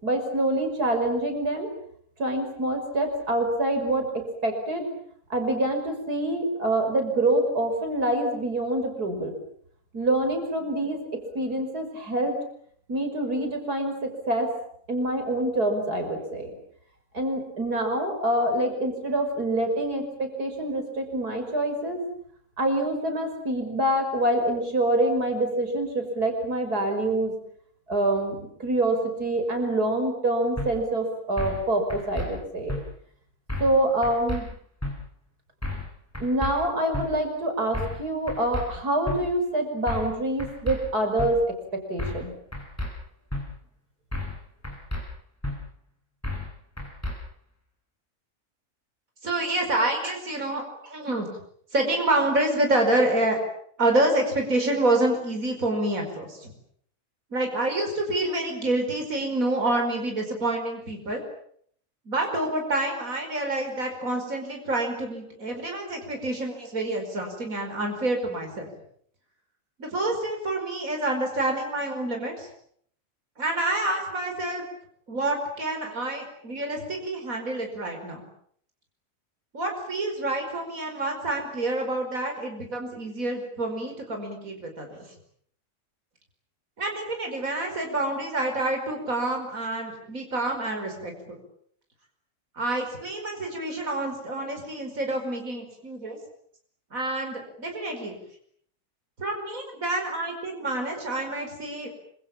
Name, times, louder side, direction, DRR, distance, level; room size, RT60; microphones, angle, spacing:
voice 1, 0.0-1.7 2.2-4.9 5.3-9.3 9.9-11.0 11.3-12.4 12.9-14.5 14.9-16.6 17.1-22.0 22.6-27.4 27.9-32.8 33.6-34.5 36.2-42.3, right 1 dB, 80° right, 5 dB, 6.4 m, -26 dB
sound 1, 30.6-30.7 31.4-31.6 31.9-32.3 32.7-32.8 33.5-33.8 34.0-34.4 34.8-34.9 35.6-35.9 36.1-36.5 36.9-37.1 37.7-38.0 38.3-38.7 39.1-39.2 39.9-40.1 40.4-40.8 41.2-41.3 42.0-42.3 42.5-42.9 43.3-43.4 44.1-44.4 44.6-45.0 45.4-45.6 46.2-46.5 46.8-47.2, left 1 dB, 10° left, 8.2 m, -31 dB
voice 2, 49.2-51.3 51.7-53.4 53.8-56.5 57.3-61.2 62.1-68.7 69.8-72.5 73.4-74.6 75.1-78.2 79.5-85.0 86.8-91.4 92.6-96.2 96.9-98.1 99.2-101.9, right 2 dB, 60° right, 3 dB, 5.6 m, -28 dB
27.0 x 27.0 x 7.4 m, 0.64 s
omnidirectional pair, 1.6 m